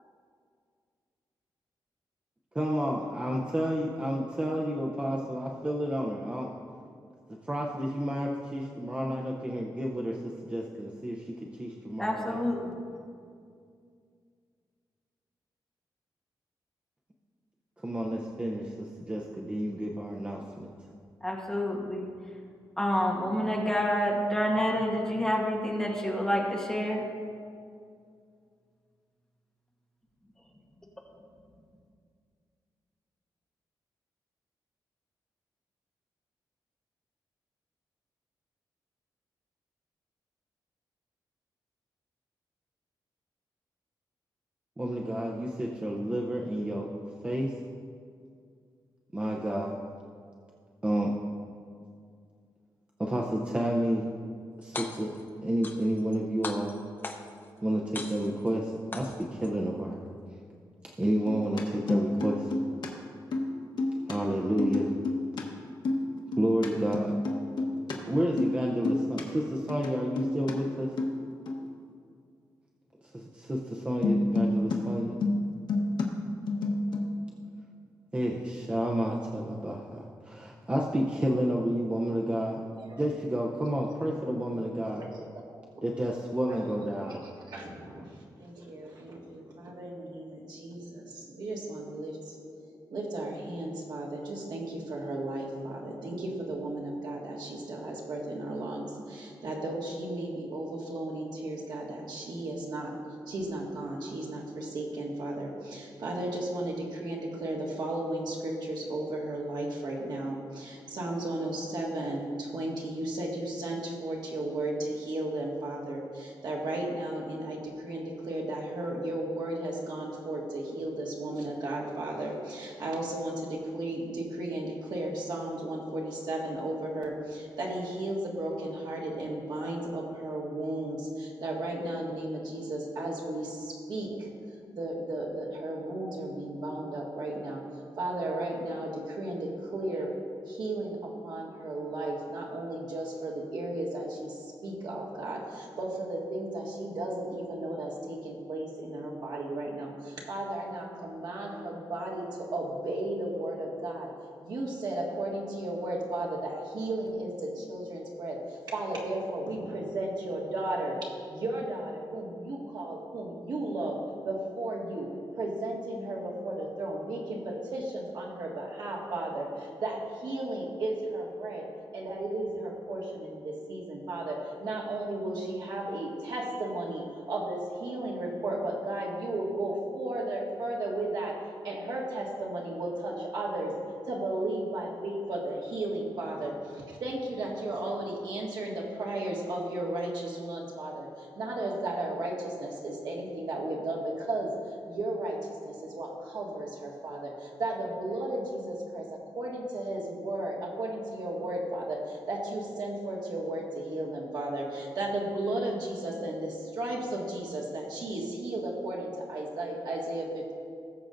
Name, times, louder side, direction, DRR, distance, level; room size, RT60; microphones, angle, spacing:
voice 1, 2.5-6.5 7.5-12.4 17.8-20.7 44.8-46.9 47.2-47.5 49.1-49.8 50.8-51.1 53.0-54.1 54.6-55.1 55.4-56.7 57.6-60.0 61.0-62.5 64.1-64.9 66.4-67.1 68.1-71.0 73.1-75.2 78.1-82.6 83.0-85.0 85.8-87.2, equal, 15° right, -1 dB, 0.6 m, -30 dB
voice 2, 12.0-12.8 21.2-22.1 22.8-27.0, equal, 5° left, -1 dB, 1.2 m, -28 dB
sound 1, 54.6-55.2 55.6-56.2 56.4-57.4 57.9-58.5 58.9-59.5, left 3 dB, 25° left, 0.6 m, -39 dB
sound 2, 61.1-61.6 61.9-62.9 63.2-63.5 63.8-64.1 64.6-65.4 65.7-66.7 66.9-67.9 68.2-68.6 68.8-69.2 69.7-70.5 71.0-71.2 71.5-71.6 74.0-74.8 75.0-76.1 76.3-77.2, left 2 dB, 70° left, 1.1 m, -29 dB
voice 3, 82.7-83.0 84.8-85.2 86.6-86.7 87.1-88.1 88.4-92.4 92.8-103.0 103.3-137.6 137.9-140.1 140.5-154.1 154.4-165.1 165.4-171.7 171.9-183.8 184.1-194.5 194.9-210.5, right 1 dB, 65° right, -3 dB, 1.8 m, -34 dB
19.0 x 7.1 x 2.6 m, 2.2 s
wide cardioid pair, 165°, 8 cm